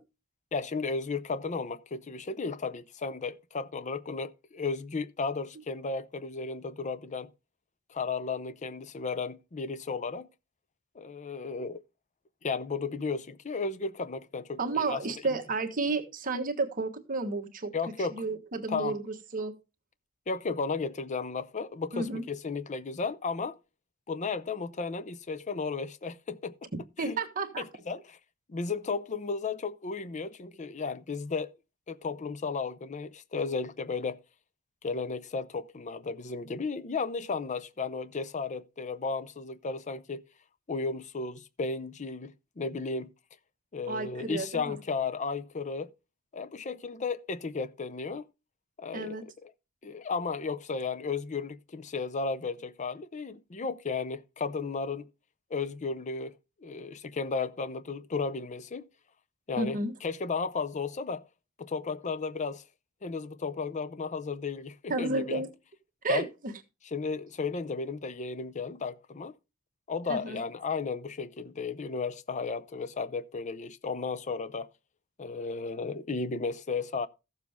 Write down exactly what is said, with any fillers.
Ya şimdi özgür kadın olmak kötü bir şey değil tabii ki. Sen de kadın olarak bunu özgü, daha doğrusu kendi ayakları üzerinde durabilen, kararlarını kendisi veren birisi olarak eee, yani bunu biliyorsun ki özgür kadın hakikaten çok e, Ama aslında işte ins- erkeği sence de korkutmuyor mu bu çok yok yok güçlü kadın tamam. vurgusu? Yok yok ona getireceğim lafı. Bu Hı kısmı hı. kesinlikle güzel ama bu nerede? Muhtemelen İsveç ve Norveç'te. Güzel. Bizim toplumumuza çok uymuyor çünkü yani bizde e, toplumsal algı ne işte özellikle böyle geleneksel toplumlarda bizim gibi yanlış anlaş. Yani o cesaretleri, bağımsızlıkları sanki uyumsuz, bencil, ne bileyim e, Aykırı, değil mi? isyankar, aykırı e, bu şekilde etiketleniyor. E, Evet. e, ama yoksa yani özgürlük kimseye zarar verecek hali değil. Yok yani kadınların özgürlüğü e, işte kendi ayaklarında du- durabilmesi. Hı Yani hı. keşke daha fazla olsa da bu topraklarda biraz henüz bu topraklar buna hazır değil gibi, Hazır gibi yani. değil. Ben şimdi söyleyince benim de yeğenim geldi aklıma. O Hı da hı. yani aynen bu şekildeydi. Üniversite hayatı vesaire hep böyle geçti. Ondan sonra da e, iyi bir mesleğe sahip.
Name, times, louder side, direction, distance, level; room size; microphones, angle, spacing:
voice 1, 0.5-7.3 7.9-10.3 11.0-11.8 12.4-15.0 17.7-18.2 18.7-19.0 20.3-23.6 24.1-26.7 27.0-27.2 27.6-28.2 28.5-31.5 31.9-34.2 34.8-40.3 40.7-43.1 43.7-45.9 46.3-48.3 48.8-49.5 49.8-55.1 55.5-58.9 59.5-61.2 61.6-62.6 63.0-65.4 66.1-66.3 66.9-69.3 69.9-74.7 75.2-77.1, left 4 dB, 35° left, 0.5 m, -34 dB
voice 2, 14.6-17.7 18.1-19.5 21.9-22.2 27.0-27.7 43.9-44.8 48.9-49.2 59.6-59.9 64.9-65.5 66.0-66.5 70.1-70.4, right 3 dB, 40° right, 1.4 m, -32 dB
15.0 x 7.1 x 3.5 m
head